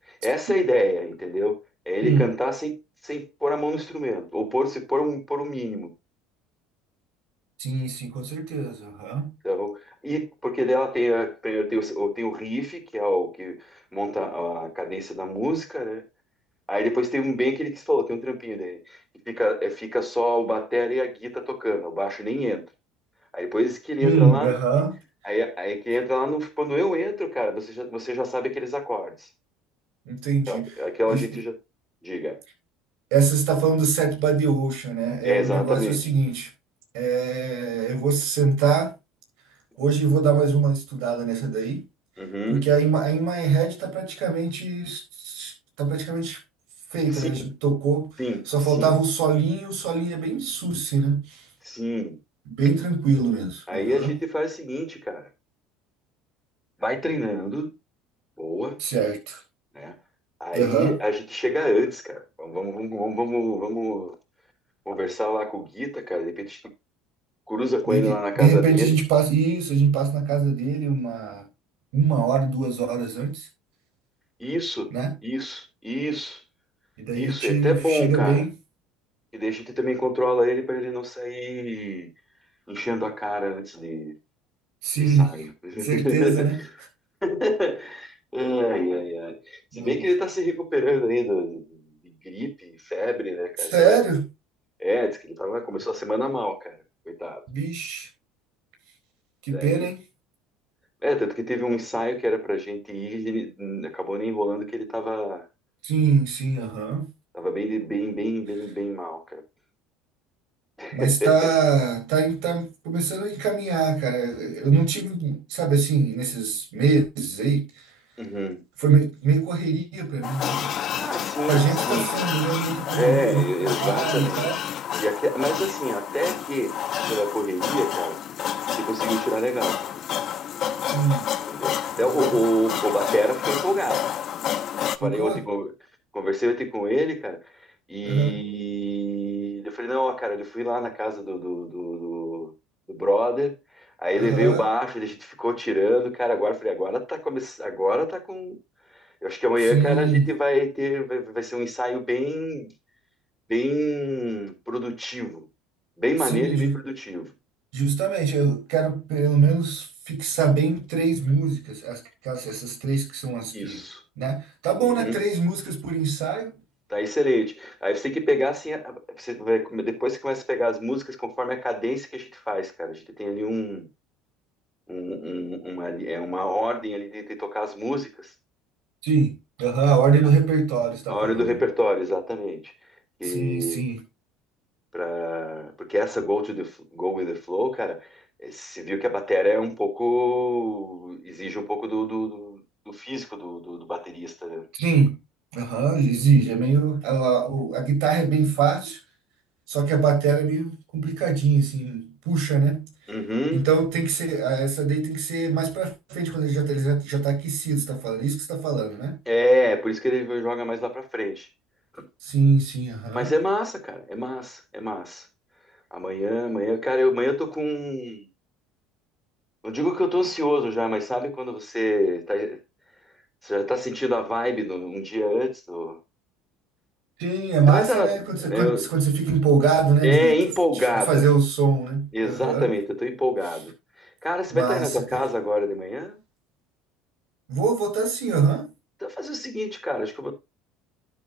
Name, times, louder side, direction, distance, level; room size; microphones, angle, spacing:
voice 1, 0.1-1.6 1.9-2.8 3.0-5.9 9.4-16.0 16.7-19.0 19.3-22.6 23.3-24.5 25.2-29.3 30.5-31.5 32.0-32.4 35.2-36.0 42.2-42.7 47.1-47.5 48.2-49.0 51.6-52.2 53.7-55.3 56.8-57.7 58.4-58.8 59.7-59.9 60.4-64.1 64.9-66.6 67.5-68.9 74.4-74.9 75.2-76.4 77.1-78.4 79.3-82.1 82.7-84.1 85.0-86.7 87.2-94.0 94.8-96.8 97.1-97.4 99.5-99.9 101.0-105.4 107.3-109.4 110.8-111.3 118.2-118.6 120.9-122.1 122.9-124.6 125.0-126.8 127.1-128.2 128.7-130.0 131.5-134.1 134.7-135.7 136.1-137.4 137.9-142.5 142.9-148.6 149.2-152.7 153.5-155.5 156.0-157.3 163.5-164.0 164.8-165.2 166.9-173.9 174.9-178.3 181.1-182.7 183.2-183.8 184.9-194.7 203.1-203.7 209.3-211.5 212.0-212.1 213.1-215.2 215.9-218.3 219.6-222.6 223.4-226.0 227.7-228.1 228.5-228.9 230.0-231.3 232.1-233.7 234.0-236.2 239.0-240.3, equal, ahead, 3.5 m, -26 dB
voice 2, 7.6-9.3 24.0-24.9 30.1-30.7 31.1-31.2 33.1-36.5 36.9-38.9 39.8-41.8 42.5-46.4 46.9-48.1 48.5-51.4 52.6-54.2 58.8-59.4 60.5-61.0 67.9-71.5 71.9-73.5 74.9-75.1 77.0-78.5 84.8-85.5 85.8-86.6 89.7-90.1 93.7-94.3 97.5-98.1 99.4-100.0 105.8-107.1 110.9-117.7 118.8-120.8 121.5-124.6 130.9-131.3 132.0-132.4 135.0-135.4 138.0-138.3 144.1-144.6 149.7-150.3 156.3-156.8 157.7-163.8 164.2-166.5 179.0-181.6 183.2-184.0 194.7-195.2 195.5-199.0 199.7-202.9 203.5-209.2 212.2-213.3 227.2-230.4 231.1-232.7 234.5-235.2 237.5-238.7, right 6 dB, 75° right, 4.3 m, -23 dB
sound 1, 120.2-135.0, left 10 dB, 50° left, 0.8 m, -29 dB
12.0 x 7.8 x 2.9 m
supercardioid pair, 100°, 0 cm